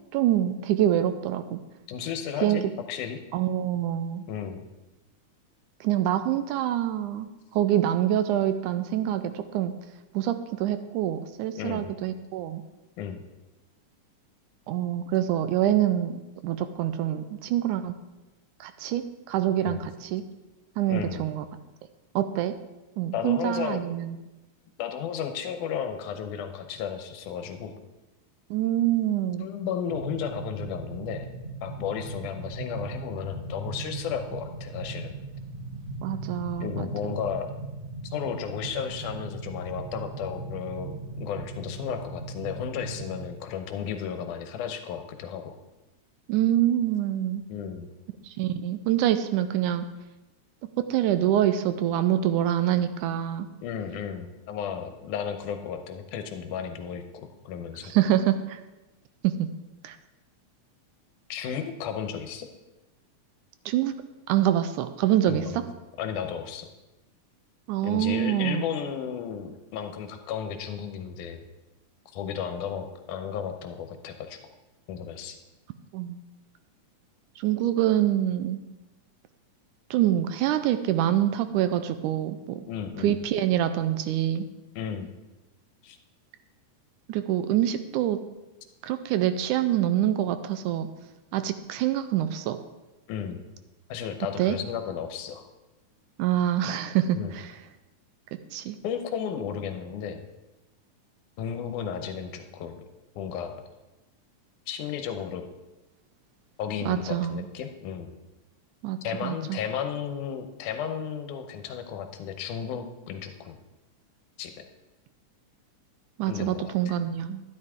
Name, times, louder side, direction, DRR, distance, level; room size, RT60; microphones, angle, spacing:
voice 1, 0.1-1.6 2.4-2.6 3.3-4.2 5.8-7.3 7.5-9.7 10.1-12.6 14.7-18.0 18.6-20.2 20.8-21.5 22.2-22.6 23.0-24.2 28.5-29.5 36.0-36.9 46.3-47.4 48.3-49.9 50.8-53.5 57.8-58.6 59.2-59.5 59.8-60.0 63.7-63.9 64.3-65.6 67.7-68.6 75.9-76.2 77.4-78.6 79.9-82.6 83.0-84.5 87.1-88.2 88.8-90.9 91.3-92.6 94.4-94.6 96.2-97.6 98.5-98.8 106.9-107.5 108.8-109.6 116.2-117.4, right 11 dB, 80° right, 10 dB, 2.0 m, -25 dB
voice 2, 1.9-3.2 4.3-4.6 11.6-11.9 13.0-13.3 19.7-19.8 20.9-21.2 23.1-23.8 24.8-27.7 29.4-31.3 31.6-35.2 36.6-37.5 38.0-45.6 47.5-47.9 53.6-57.9 61.3-62.5 65.3-65.7 66.0-66.7 67.8-71.4 72.1-74.4 74.9-75.4 82.7-83.1 84.8-85.1 85.8-86.0 93.1-93.4 93.9-95.4 97.1-97.4 98.8-100.2 101.4-102.8 103.2-103.5 104.7-105.5 106.6-108.1 109.0-113.6 114.4-114.5 116.3-116.9, left 8 dB, 80° left, 7 dB, 2.4 m, -34 dB
sound 1, 29.9-43.3, right 3 dB, 25° right, 2.7 m, -38 dB
12.5 x 10.5 x 3.6 m, 1.0 s
omnidirectional pair, 3.7 m